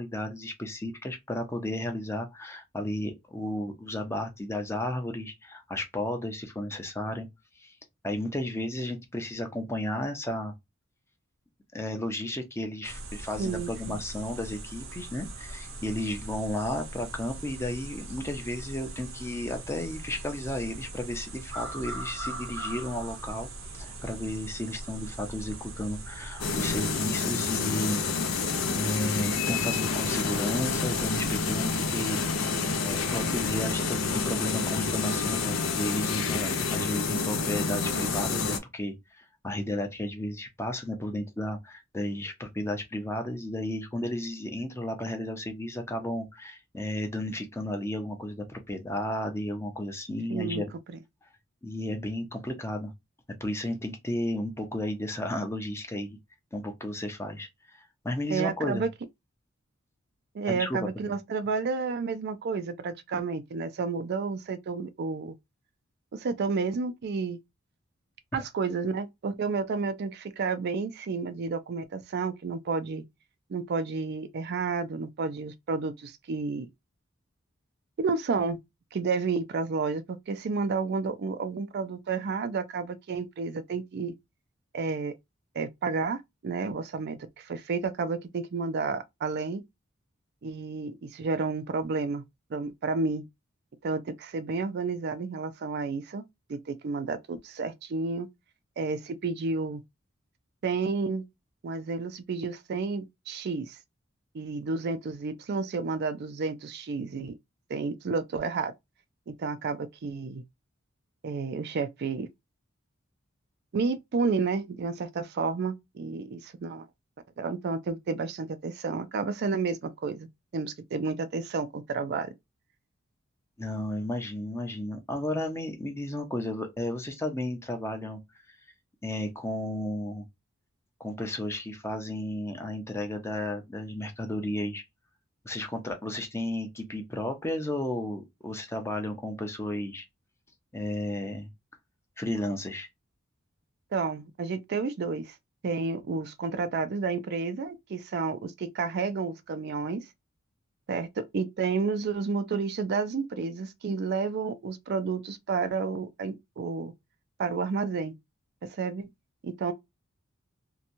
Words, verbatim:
habilidades específicas para poder realizar ali o, os abates das árvores, as podas, se for necessário. Aí muitas vezes a gente precisa acompanhar essa é, logística que eles fazem Sim. da programação das equipes, né? E eles vão lá para campo e daí muitas vezes eu tenho que até ir fiscalizar eles para ver se de fato eles se dirigiram ao local, para ver se eles estão de fato executando os serviços e estão fazendo com segurança, estão respeitando que pode ter acho que tem um problema com reclamação deles, né, às vezes em propriedades privadas, né, porque a rede elétrica às vezes passa, né, por dentro da, das propriedades privadas, e daí quando eles entram lá para realizar o serviço, acabam é, danificando ali alguma coisa da propriedade, alguma coisa assim, Sim, aí é, e é bem complicado. É por isso a gente tem que ter um pouco aí dessa logística aí, que é um pouco que você faz. Mas me diz É, uma coisa. acaba que, Ah, é, Desculpa, acaba que perdão. nosso trabalho é a mesma coisa, praticamente, né? Só muda o setor, o, o setor mesmo que as coisas, né? Porque o meu também eu tenho que ficar bem em cima de documentação, que não pode, não pode ir errado, não pode ir os produtos que, que não são, que devem ir para as lojas, porque se mandar algum, do- algum produto errado, acaba que a empresa tem que é, é, pagar, né? O orçamento que foi feito, acaba que tem que mandar além, e isso gera um problema para mim. Então, eu tenho que ser bem organizada em relação a isso, de ter que mandar tudo certinho. É, se pediu cem, um exemplo, se pediu cem x e duzentos y, se eu mandar duzentos x e cem y, eu estou errado. Então, acaba que é, o chefe me pune, né, de uma certa forma, e isso não é legal. Então, eu tenho que ter bastante atenção. Acaba sendo a mesma coisa. Temos que ter muita atenção com o trabalho. Não, eu imagino, imagino. Agora me, me diz uma coisa, é, vocês também trabalham é, com, com pessoas que fazem a entrega da- das mercadorias? Vocês, contra, vocês têm equipe próprias ou vocês trabalham com pessoas é, freelancers? Então, a gente tem os dois. Tem os contratados da empresa, que são os que carregam os caminhões, certo? E temos os motoristas das empresas que levam os produtos para o, a- o- para o armazém, percebe? Então,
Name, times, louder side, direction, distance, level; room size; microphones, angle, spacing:
voice 1, 0.0-7.3 7.6-7.8 8.0-10.5 11.7-28.0 28.7-32.4 32.8-50.7 51.6-52.9 53.4-56.2 56.5-58.8 60.5-60.9 68.3-68.4 123.6-128.2 129.0-130.3 131.0-134.8 135.4-140.0 140.7-141.5 142.2-142.9, left 1 dB, 15° left, 0.6 m, -33 dB
sound 1, 12.8-26.9, right 2 dB, 75° right, 0.8 m, -40 dB
voice 2, 13.4-14.0 50.3-50.6 50.9-51.0 58.3-58.9 60.3-65.4 66.1-67.4 68.3-73.0 73.5-76.7 78.0-78.6 78.9-84.1 84.7-85.1 85.6-89.6 90.4-92.3 92.5-93.3 93.8-96.2 96.5-98.3 98.8-99.8 100.6-101.2 101.6-103.8 104.3-107.3 107.7-108.7 109.3-110.4 111.2-112.3 113.7-116.9 117.4-120.3 120.5-122.3 143.9-145.3 145.6-150.0 150.9-156.9 157.4-158.1 158.6-159.1 159.4-159.7, right 4 dB, 55° right, 0.4 m, -31 dB
sound 2, 26.4-38.6, left 4 dB, 75° left, 0.6 m, -28 dB
2.8 x 2.2 x 2.5 m
head